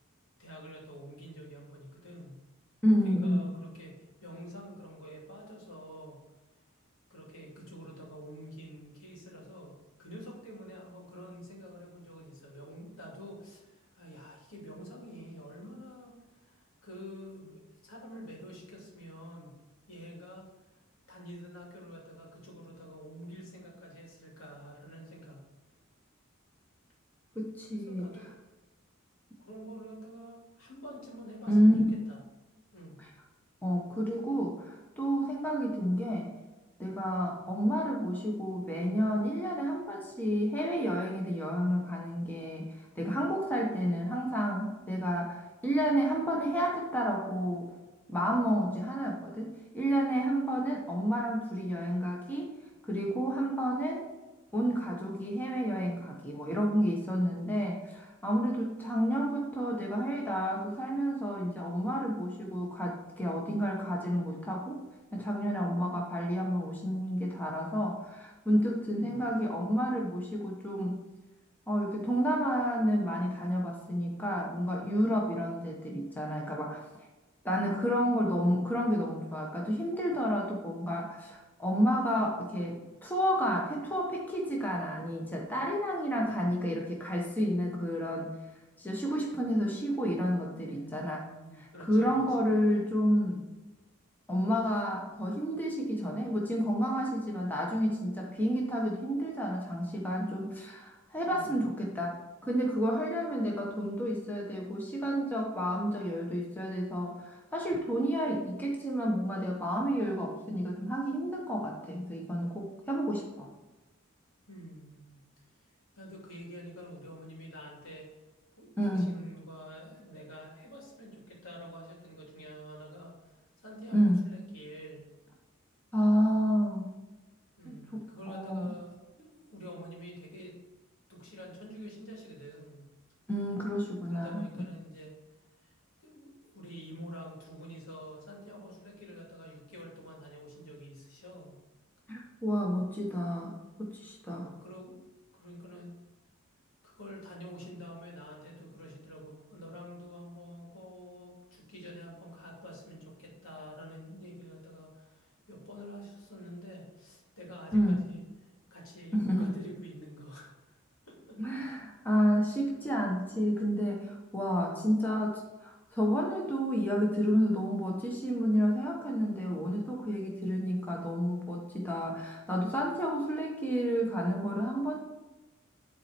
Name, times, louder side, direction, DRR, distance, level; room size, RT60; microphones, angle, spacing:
voice 1, 0.4-2.4 3.0-6.2 7.1-19.6 19.9-20.8 21.1-25.5 27.7-28.4 29.4-32.2 32.7-33.0 68.9-69.2 90.5-92.4 101.3-101.7 114.5-115.2 115.9-118.1 118.5-125.1 127.6-130.6 131.1-132.9 134.1-135.1 135.6-135.7 136.0-141.6 144.3-145.0 145.3-146.0 146.8-158.2 158.7-160.8 161.1-161.8, equal, 85° left, -3 dB, 2.9 m, -48 dB
voice 2, 2.8-3.5 27.3-28.1 31.5-32.0 33.6-36.4 36.8-47.7 48.1-52.6 52.9-54.1 54.5-64.8 65.1-71.0 71.7-76.8 77.4-88.3 88.8-91.2 91.8-93.5 94.3-113.5 118.8-119.1 123.9-124.3 125.9-126.9 127.6-128.7 133.3-134.4 142.1-144.5 157.7-158.0 159.1-159.4 161.4-175.0, equal, 10° left, -2 dB, 1.3 m, -30 dB
11.5 x 4.3 x 4.5 m, 1.1 s
head